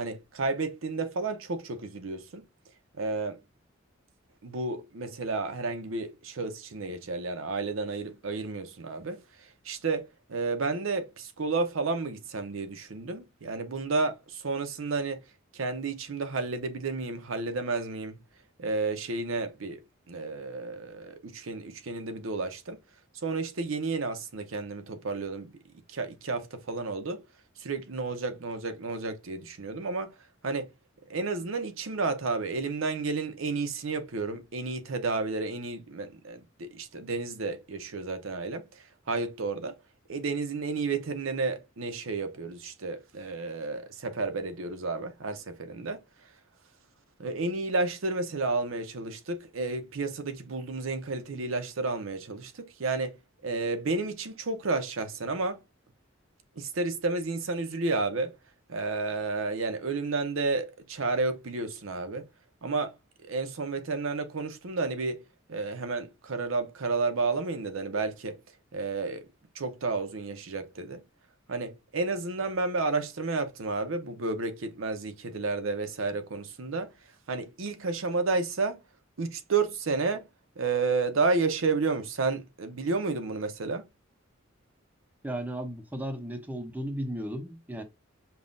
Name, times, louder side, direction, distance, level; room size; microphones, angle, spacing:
voice 1, 0.0-2.4 3.0-3.4 4.4-15.2 15.5-18.2 18.6-19.8 20.1-22.8 23.2-25.5 25.9-27.2 27.6-30.1 30.4-30.7 31.1-39.8 40.1-46.0 47.2-55.6 56.6-58.4 58.7-62.3 62.6-63.0 63.2-65.2 65.5-68.4 68.7-69.3 69.5-71.0 71.5-76.9 77.3-78.8 79.2-80.2 80.6-83.9, right 3 dB, 70° right, 0.7 m, -31 dB
voice 2, 85.2-87.8, right 1 dB, 10° right, 0.6 m, -35 dB
5.4 x 2.3 x 2.5 m
head